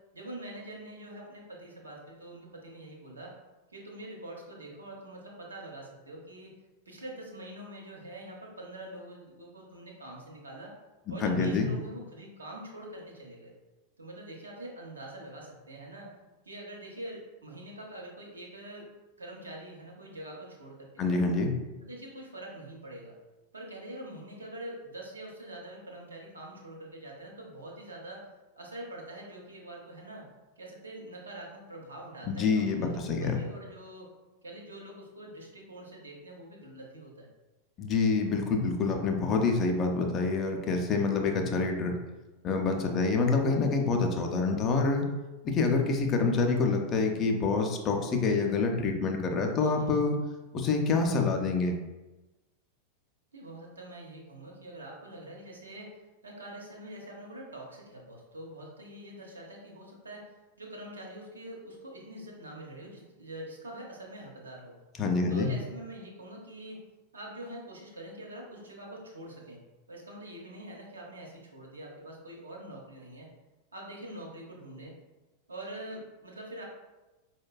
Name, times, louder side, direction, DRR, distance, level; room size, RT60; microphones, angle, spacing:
voice 1, 0.1-3.3 3.7-6.5 6.9-10.7 11.1-13.5 14.0-16.1 16.4-18.9 19.2-21.2 21.8-23.2 23.5-28.2 28.6-30.2 30.6-34.1 34.4-37.3 49.5-49.9 53.3-64.8 65.3-66.8 67.1-69.6 69.9-73.3 73.7-74.9 75.5-76.6, right 1 dB, 75° right, -2 dB, 0.7 m, -44 dB
voice 2, 11.2-11.7 21.0-21.5 32.2-33.4 37.8-41.9 42.4-45.1 45.4-50.2 50.5-51.7 65.0-65.5, left 4 dB, 30° left, 3 dB, 0.4 m, -27 dB
4.4 x 2.2 x 2.2 m, 1.1 s
figure-of-eight pair, 90°, 0 cm